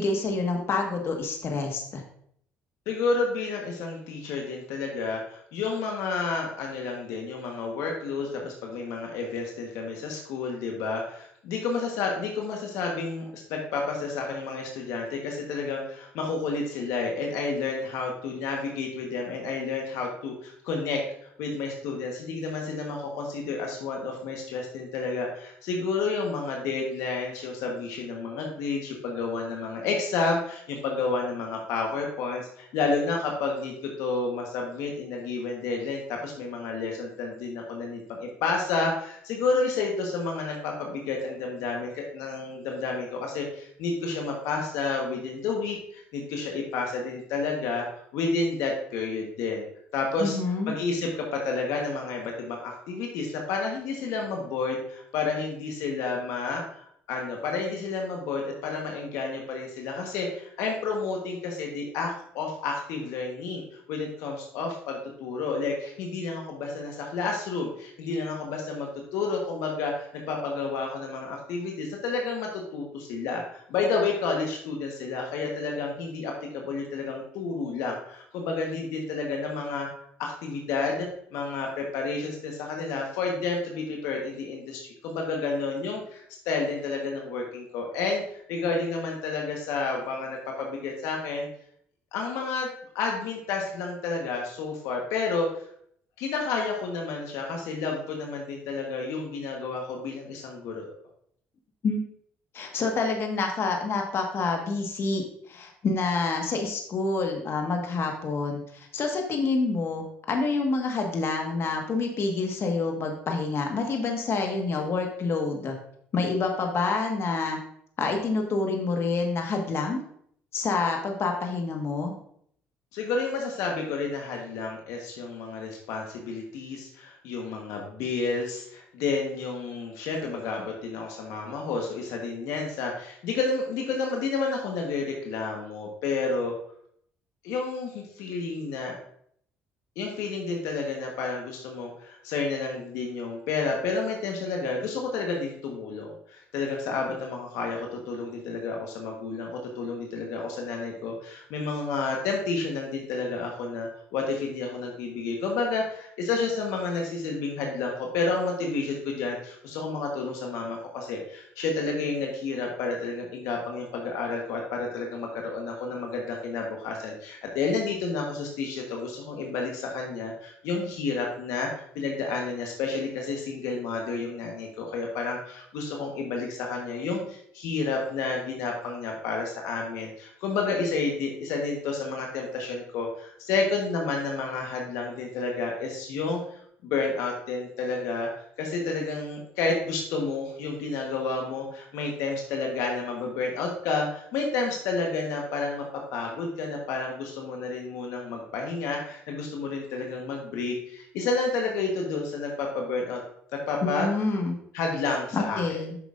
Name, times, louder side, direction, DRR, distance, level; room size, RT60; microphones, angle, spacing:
voice 1, 0.0-2.0 50.2-50.7 101.8-102.0 102.5-115.7 116.1-117.6 118.0-120.0 120.5-122.1 203.8-204.5 205.3-206.0, left 3 dB, 55° left, 2 dB, 1.5 m, -27 dB
voice 2, 2.9-47.9 48.1-49.7 49.9-50.4 50.7-79.9 80.2-91.5 92.1-92.7 92.9-95.6 96.2-100.9 122.9-136.5 137.4-139.0 140.0-188.3 188.6-203.2 203.5-204.1 204.7-205.8, left 4 dB, 80° left, 1 dB, 1.3 m, -30 dB
9.0 x 6.1 x 2.5 m, 0.65 s
supercardioid pair, 75°, 5 cm